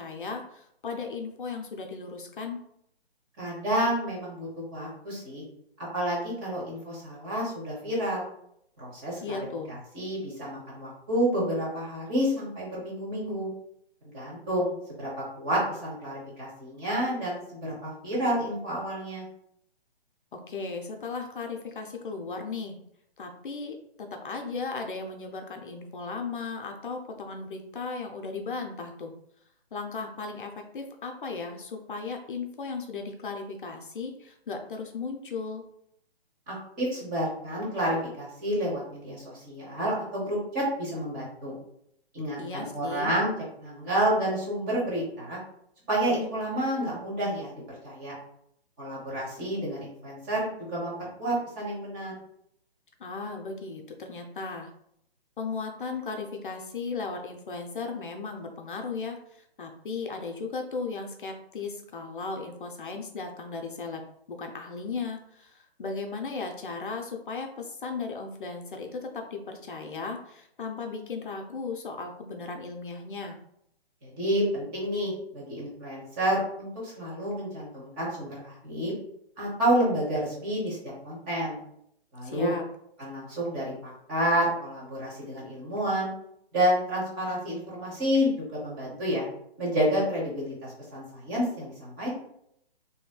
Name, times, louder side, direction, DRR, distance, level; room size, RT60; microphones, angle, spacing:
voice 1, 0.0-2.6 9.2-9.7 20.3-22.8 23.2-29.1 29.7-35.6 42.4-43.1 53.0-54.7 55.4-64.0 64.3-73.4 82.2-82.6, left 4 dB, 55° left, 2 dB, 0.5 m, -36 dB
voice 2, 3.4-5.4 5.8-8.3 8.8-9.4 9.9-13.5 14.1-14.7 15.0-15.1 15.4-19.3 36.5-41.5 42.1-43.3 43.6-45.4 45.9-48.1 48.8-52.1 74.0-78.9 79.4-80.8 81.0-81.6 82.1-82.5 83.0-86.1 86.5-89.2 89.6-92.1, equal, 20° right, -5 dB, 0.9 m, -29 dB
3.0 x 2.7 x 2.2 m, 0.73 s
figure-of-eight pair, 140°, 32 cm